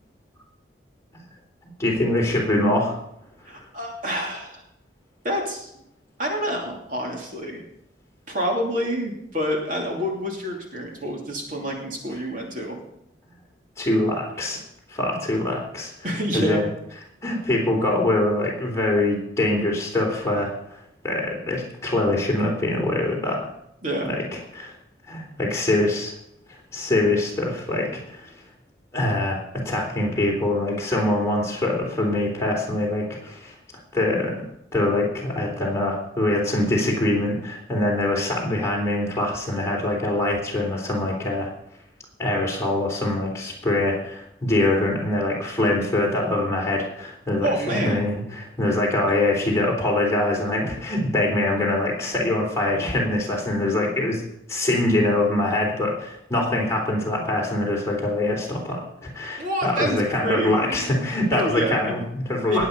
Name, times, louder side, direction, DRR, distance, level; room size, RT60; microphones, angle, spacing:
voice 1, 1.8-3.0 3.5-3.7 13.8-14.6 14.9-15.9 16.3-16.7 17.2-23.4 24.1-24.2 24.5-24.7 25.1-26.1 26.7-28.3 28.9-33.5 33.9-34.3 34.7-41.5 42.2-54.2 54.5-58.8 59.1-62.7, left 1 dB, 15° left, -2 dB, 3.5 m, -24 dB
voice 2, 3.4-4.6 5.2-5.7 6.2-7.6 8.3-12.8 16.0-16.6 23.8-24.1 47.4-48.0 59.4-60.9 61.3-62.0 62.5-62.7, equal, 45° right, 0 dB, 2.8 m, -27 dB
19.5 x 8.6 x 5.4 m, 0.76 s
head